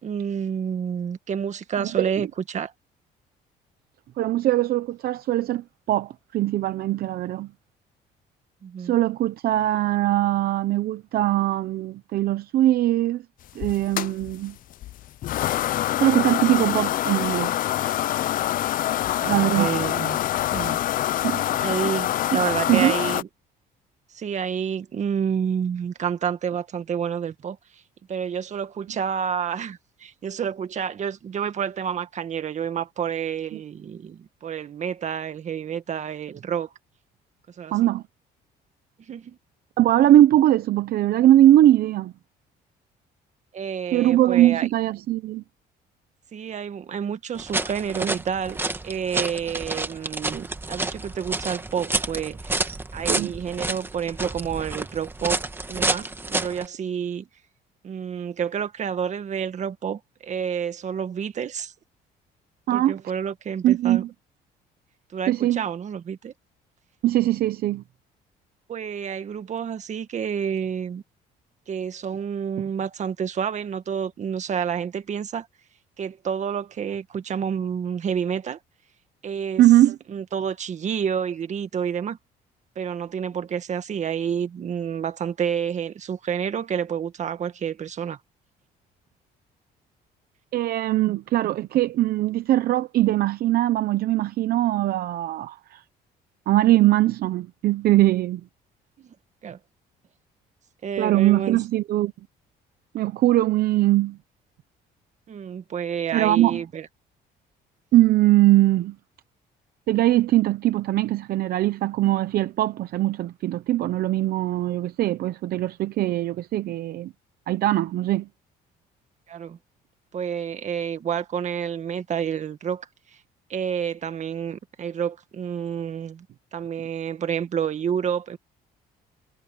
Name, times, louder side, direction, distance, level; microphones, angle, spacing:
voice 1, 0.0-2.7 8.6-9.0 19.2-20.2 20.5-21.1 21.6-23.3 24.1-27.8 28.1-36.7 37.6-37.7 39.1-39.4 43.5-44.7 46.3-48.6 48.8-52.6 52.9-55.4 55.7-57.3 57.8-61.7 62.7-64.0 65.1-66.3 68.7-71.0 71.7-75.5 76.0-78.6 79.2-79.6 80.1-82.2 82.8-88.2 99.0-99.1 99.4-99.6 100.8-101.6 105.3-106.9 119.3-119.6 120.1-122.9 123.5-126.3 126.5-128.4, right 8 dB, 45° right, 1.8 m, -29 dB
voice 2, 4.2-7.5 8.8-13.2 13.5-14.5 16.0-17.6 19.3-19.7 21.2-21.4 22.3-22.4 22.7-23.0 33.5-33.6 37.7-38.0 39.8-42.1 43.9-45.4 53.1-53.3 62.7-62.9 63.6-64.1 65.3-65.6 67.0-67.8 79.6-80.0 90.5-95.8 96.5-98.4 101.0-102.1 102.9-104.2 106.1-106.6 107.9-108.9 109.9-117.1 117.5-118.3, right 14 dB, 65° right, 0.8 m, -21 dB
sound 1, 13.6-23.2, left 13 dB, 55° left, 0.5 m, -25 dB
sound 2, 47.4-56.7, right 2 dB, 15° right, 1.9 m, -29 dB
cardioid pair, 110°, 17 cm